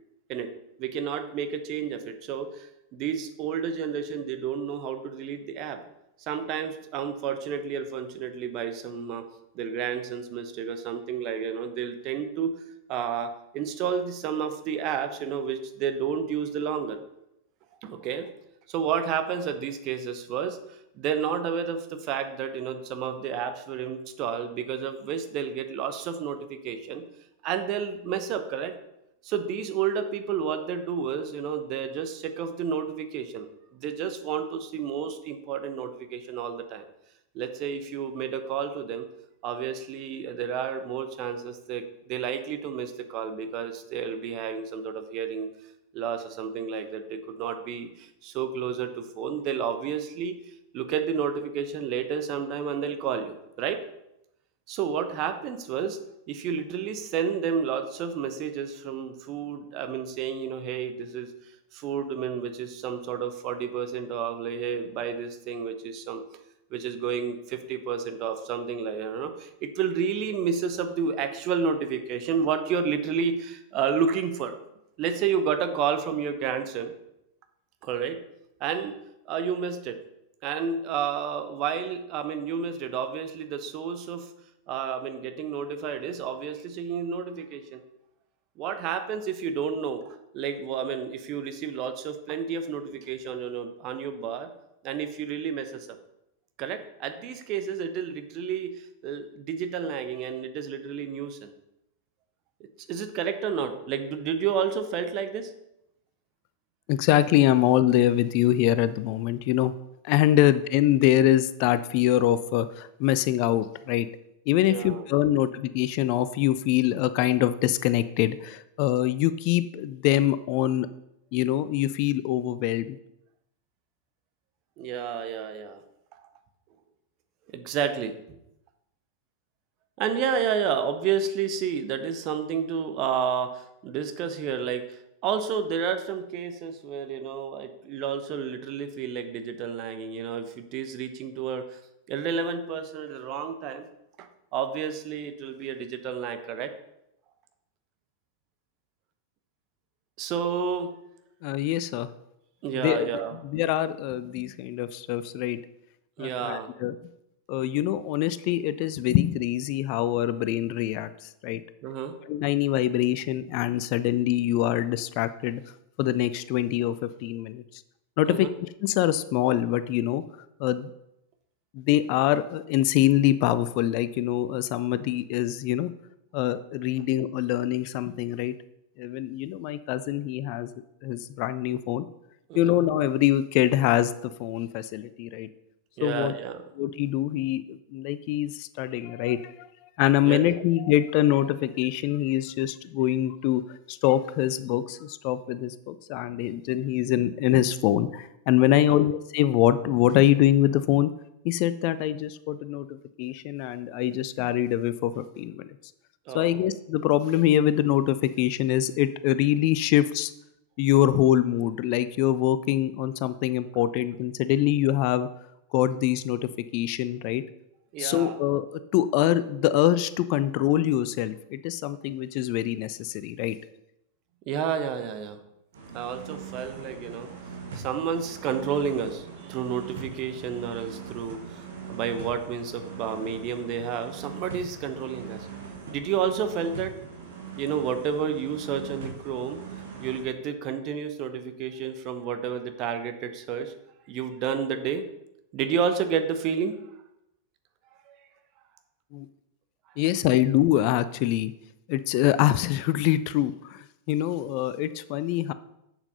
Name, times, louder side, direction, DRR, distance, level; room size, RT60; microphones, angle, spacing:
voice 1, 0.8-5.8 6.2-9.2 9.5-12.6 12.9-17.0 17.8-18.3 18.7-27.0 27.4-28.7 29.2-36.9 37.3-39.1 39.4-45.5 45.9-50.3 50.7-53.8 54.7-56.0 56.3-61.3 61.7-66.2 66.7-74.5 75.0-76.9 77.8-78.2 78.6-79.0 79.3-80.0 80.4-84.3 84.7-87.8 88.6-94.5 94.8-96.0 96.6-101.5 102.9-105.5 114.6-115.0 124.8-125.8 127.5-128.2 130.0-141.8 142.1-143.9 144.2-146.7 150.2-150.9 152.0-152.1 152.6-153.4 156.2-156.7 161.8-162.2 168.3-168.5 182.5-182.7 186.0-186.6 190.2-190.7 198.7-199.0 206.3-206.6 217.9-218.4 224.5-225.4 225.9-227.3 227.7-235.5 235.9-236.9 237.6-243.7 244.1-245.0 245.5-246.7 248.1-248.2, right 7 dB, 40° right, 8 dB, 1.0 m, -30 dB
voice 2, 106.9-109.7 110.0-114.1 114.5-120.9 121.3-123.0 151.4-152.1 152.7-155.6 156.2-156.9 157.5-161.6 162.3-165.6 166.0-167.8 168.2-170.2 170.6-170.9 171.7-175.9 176.3-178.5 179.0-180.7 181.0-182.0 182.5-185.5 186.0-186.3 186.8-187.6 187.9-189.7 190.0-201.1 201.4-205.7 206.3-210.3 210.8-215.3 215.7-217.4 218.0-223.6 249.1-249.3 250.0-251.5 251.9-255.5, left 13 dB, 45° left, 14 dB, 0.4 m, -24 dB
sound 1, 225.7-240.2, right 6 dB, 60° right, 1.9 m, -41 dB
7.4 x 7.0 x 5.4 m, 0.83 s
figure-of-eight pair, 90°, 0 cm